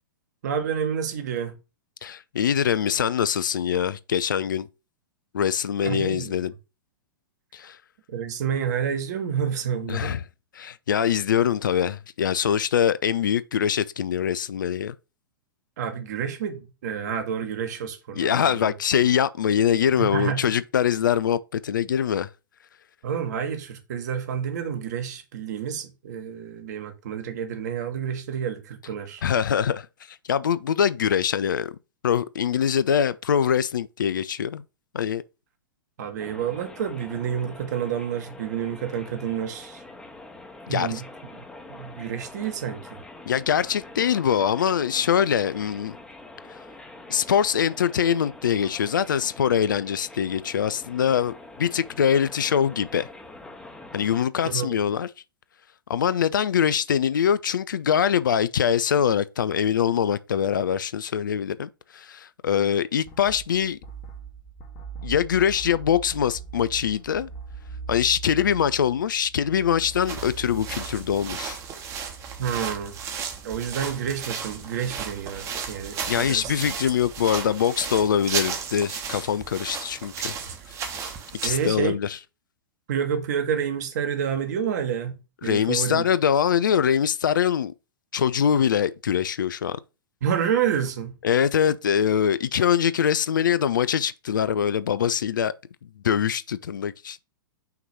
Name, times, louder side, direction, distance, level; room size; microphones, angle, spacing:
voice 1, 0.4-1.5 5.8-6.3 8.1-10.1 15.8-18.7 20.0-20.5 23.0-29.2 36.0-39.8 40.7-41.1 41.3-41.4 41.7-43.0 54.4-54.7 72.4-72.9 73.4-76.5 81.4-82.0 82.9-86.0 90.2-91.2, right 8 dB, 50° right, 1.3 m, -29 dB
voice 2, 2.0-4.7 5.3-6.5 7.5-7.8 9.9-10.2 10.5-14.9 18.1-22.3 29.2-31.7 32.0-34.6 34.9-35.2 40.7-40.9 43.3-46.0 46.5-46.6 47.1-51.3 51.6-53.1 53.9-55.1 55.9-63.8 65.0-67.3 67.9-71.6 76.1-80.3 80.9-81.1 81.4-82.2 85.4-87.7 88.1-89.8 91.2-95.5 96.0-97.2, left 8 dB, 65° left, 0.4 m, -23 dB
sound 1, 36.2-54.2, left 2 dB, 5° left, 0.9 m, -45 dB
sound 2, 63.0-77.5, right 5 dB, 30° left, 1.2 m, -42 dB
sound 3, 69.9-81.7, right 7 dB, 25° right, 1.1 m, -34 dB
5.8 x 3.0 x 5.3 m
figure-of-eight pair, 105°, 12 cm